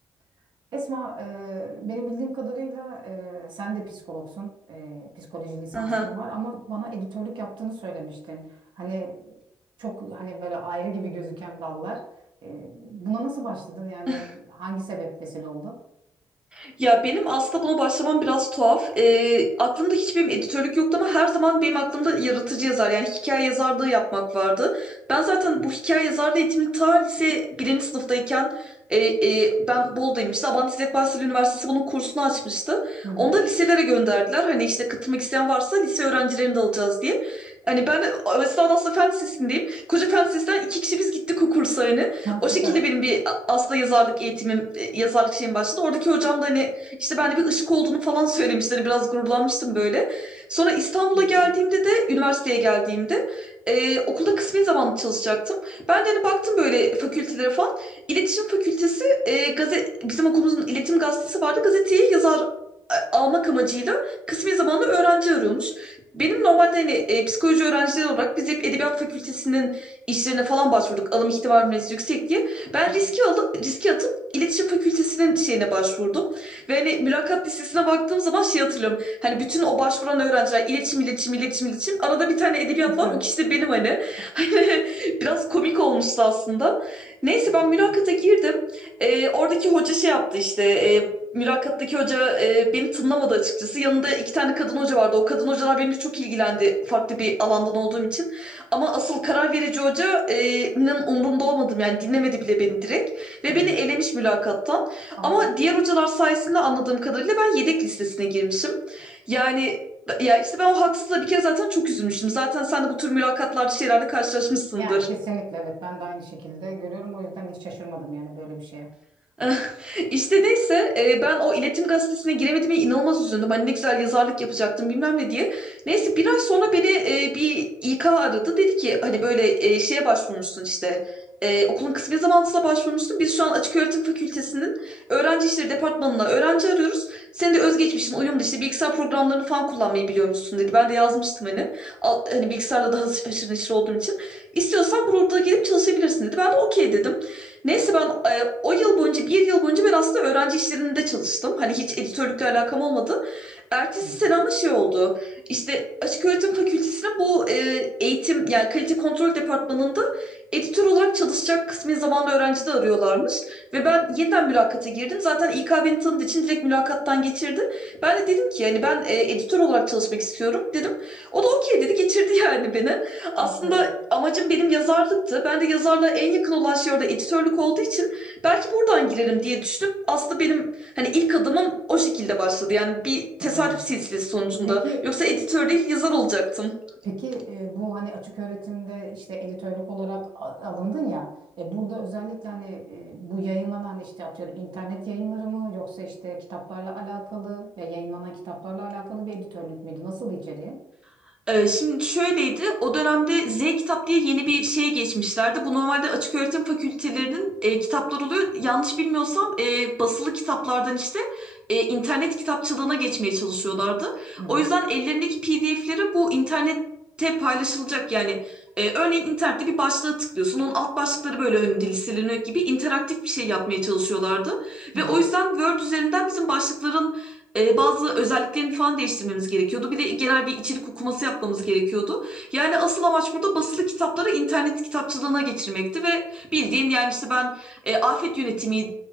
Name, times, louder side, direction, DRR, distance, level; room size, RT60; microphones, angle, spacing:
voice 1, 0.7-8.4 8.8-9.2 9.8-12.0 12.4-15.8 33.0-33.3 42.2-42.8 51.1-51.5 72.9-73.1 82.9-83.2 87.5-87.9 103.5-103.8 105.2-105.5 114.7-118.9 147.7-147.9 154.0-154.3 173.4-173.9 183.4-183.9 184.6-185.0 187.0-191.3 191.6-200.8 214.4-214.7 224.9-225.2, right 3 dB, 60° right, 0 dB, 0.6 m, -33 dB
voice 2, 5.7-6.1 14.1-14.3 16.5-62.5 62.9-91.1 91.3-109.8 110.1-115.1 119.4-186.7 201.5-216.8 217.2-238.9, right 1 dB, 10° right, 0 dB, 0.7 m, -22 dB
2.5 x 2.4 x 2.5 m, 0.82 s
hypercardioid pair, 40°, 9 cm